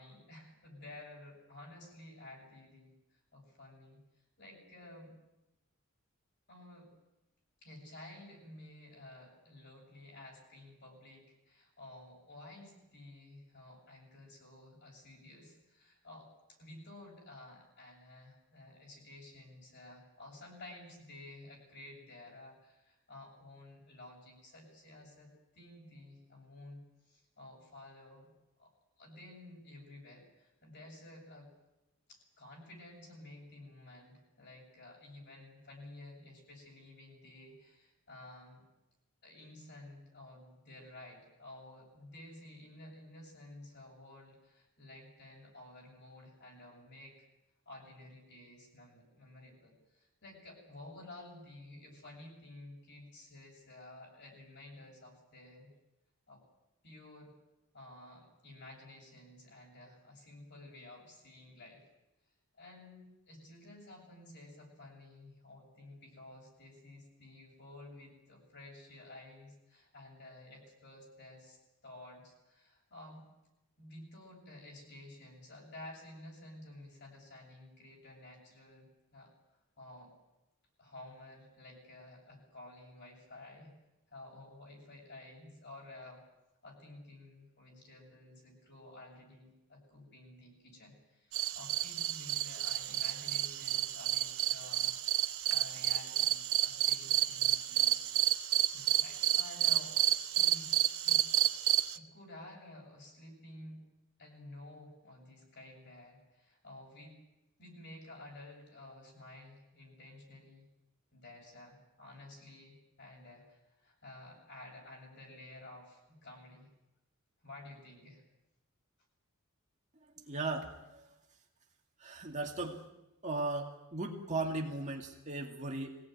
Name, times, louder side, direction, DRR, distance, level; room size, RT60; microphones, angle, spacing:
voice 1, 0.0-4.0 4.4-5.2 6.5-6.9 7.6-26.8 27.1-28.3 28.6-28.7 29.0-31.5 32.1-38.6 39.2-47.3 47.7-55.7 56.3-56.4 56.8-57.3 57.7-61.8 62.6-71.6 71.8-73.3 73.8-78.9 79.1-79.3 79.8-80.1 80.8-83.7 84.1-86.2 86.6-94.9 95.3-98.1 98.7-100.0 100.3-100.8 101.0-101.3 101.9-103.8 104.2-107.2 107.6-110.7 111.1-116.7 117.4-118.2, left 1 dB, 50° left, -1 dB, 8.0 m, -53 dB
sound 1, 91.3-102.0, right 13 dB, 70° right, 0.9 m, -31 dB
voice 2, 120.2-121.1 122.0-122.8 123.2-126.0, right 2 dB, 35° right, 2 dB, 2.2 m, -37 dB
23.0 x 17.5 x 9.5 m, 0.96 s
head